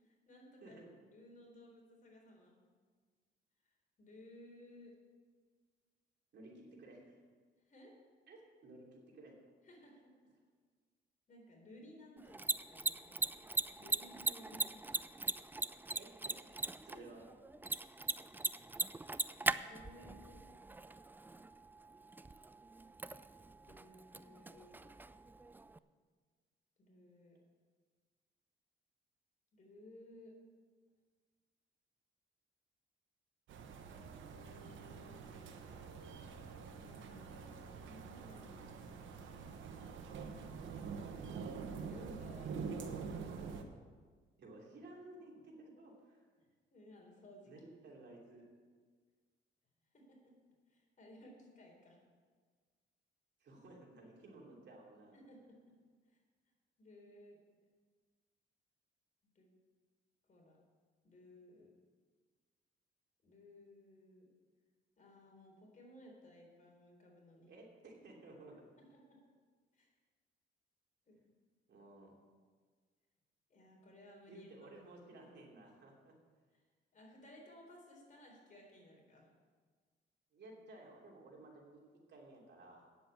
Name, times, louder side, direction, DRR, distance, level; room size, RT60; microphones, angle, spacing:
voice 1, 0.0-0.8 1.1-2.6 4.0-4.9 7.7-7.9 9.6-10.1 11.3-15.0 16.9-17.1 19.5-20.4 23.7-24.8 26.8-27.4 29.5-30.3 34.3-35.7 36.8-39.0 41.5-43.1 46.4-47.5 49.9-50.3 50.7-52.0 55.1-55.7 56.1-56.2 56.8-57.4 59.2-59.5 60.3-60.6 61.0-61.7 63.2-64.3 65.0-67.5 68.9-69.2 69.7-69.9 71.1-71.2 73.5-74.7 76.9-79.3, left 1 dB, 40° left, -1 dB, 3.9 m, -59 dB
voice 2, 0.6-0.9 6.3-7.2 8.3-9.4 15.9-17.3 20.0-20.1 44.4-46.2 47.4-48.5 53.4-55.2 67.5-68.5 71.7-72.2 74.3-76.1 80.3-82.9, right 2 dB, 60° right, -1 dB, 3.1 m, -56 dB
Mechanisms, 12.2-25.8, right 2 dB, 10° right, 0.3 m, -41 dB
sound 1, 33.5-43.6, right 5 dB, 75° right, 1.2 m, -46 dB
9.4 x 7.8 x 8.1 m, 1.5 s
cardioid pair, 90°, 20 cm